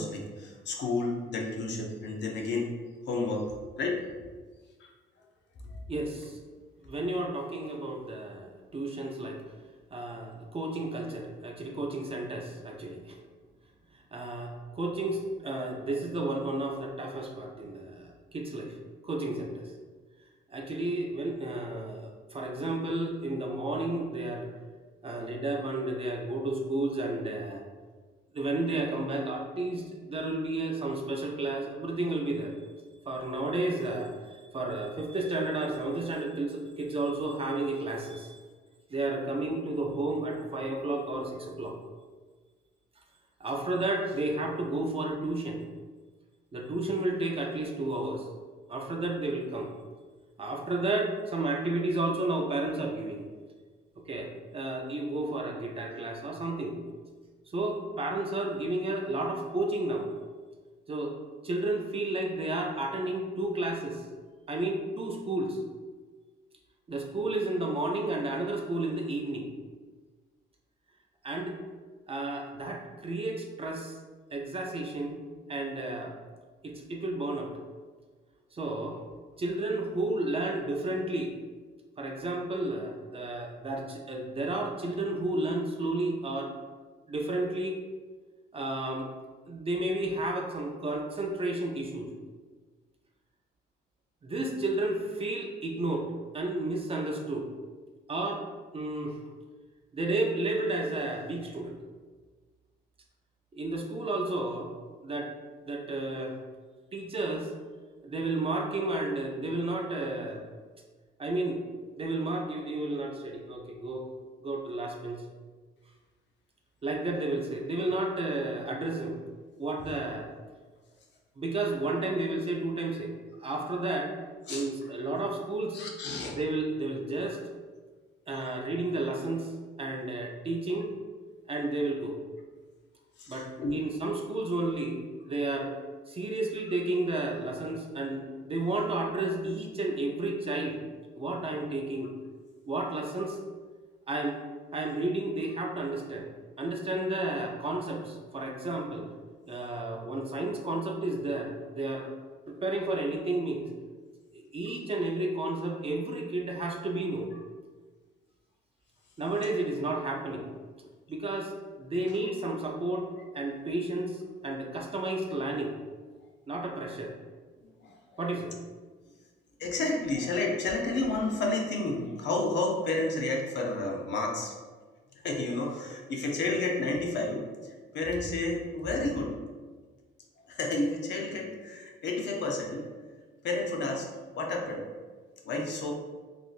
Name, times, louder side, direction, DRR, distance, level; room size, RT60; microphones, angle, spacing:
voice 1, 0.0-2.7 3.1-3.5 3.8-4.0 4.8-4.9 124.5-124.7 125.7-126.4 128.3-128.5 133.2-133.9 167.8-168.2 169.6-174.5 175.2-177.5 177.9-179.3 180.5-182.9 183.4-184.1 184.4-184.8 185.4-185.9, left 2 dB, 65° left, 0 dB, 0.7 m, -31 dB
voice 2, 5.9-6.4 6.8-9.4 9.9-13.2 14.1-18.8 19.0-19.7 20.5-24.5 25.0-27.6 28.3-32.6 33.1-38.4 38.9-41.7 43.4-45.6 46.5-48.3 48.7-49.7 50.4-53.2 54.1-56.8 57.5-60.1 60.9-61.1 61.4-64.0 64.5-65.6 66.9-69.5 71.2-71.6 72.1-74.0 74.3-75.2 75.5-76.1 76.6-77.5 78.5-79.0 79.4-81.3 82.0-86.5 87.1-87.8 88.5-89.1 89.5-92.1 94.2-97.5 98.1-98.4 98.7-99.2 99.9-101.8 103.5-104.7 105.0-105.3 105.6-106.4 106.9-107.5 108.0-110.5 111.2-111.6 112.0-114.1 114.4-115.2 116.8-119.2 119.6-120.3 121.4-123.1 123.4-124.1 124.5-125.8 126.3-127.4 128.3-130.9 131.5-132.2 133.3-135.8 136.1-140.8 141.1-142.1 142.7-143.4 144.1-144.4 144.7-146.3 146.6-149.1 149.5-152.1 152.5-153.7 154.3-157.3 159.2-160.5 161.1-161.5 161.8-163.1 163.3-165.8 166.5-167.1 168.2-168.6, right 2 dB, 30° right, 1 dB, 0.5 m, -32 dB
3.6 x 2.5 x 2.4 m, 1.4 s
cardioid pair, 90°, 20 cm